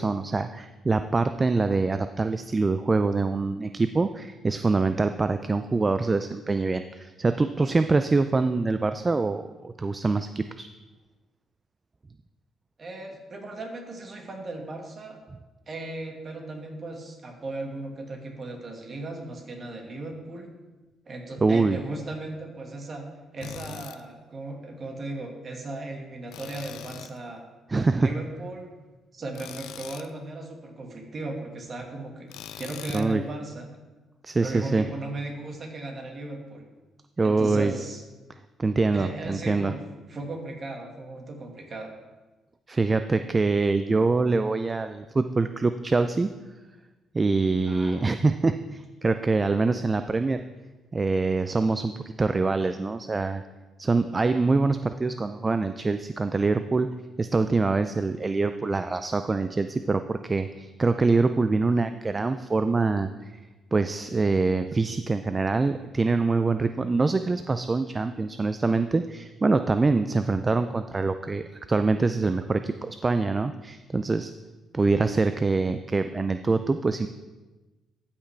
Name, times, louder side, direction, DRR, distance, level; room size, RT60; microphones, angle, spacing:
voice 1, 0.0-10.7 21.4-21.8 27.7-28.1 32.9-33.2 34.2-34.8 37.2-37.7 38.6-39.7 42.7-46.3 47.1-50.4 50.9-53.4 53.8-56.9 57.2-63.1 63.7-74.3 74.7-77.1, right 3 dB, 25° right, 9 dB, 0.3 m, -24 dB
voice 2, 12.8-15.2 15.7-20.5 21.1-23.1 23.3-27.4 28.0-28.7 29.1-32.3 32.6-33.7 34.4-36.7 37.2-38.0 38.9-41.9 47.6-48.0, right 2 dB, 45° right, 2 dB, 1.7 m, -36 dB
Tools, 23.4-24.0 26.3-27.2 29.3-30.1 32.3-33.1, left 10 dB, 85° left, 0.3 m, -41 dB
13.5 x 5.7 x 3.3 m, 1.2 s
cardioid pair, 90°, 0 cm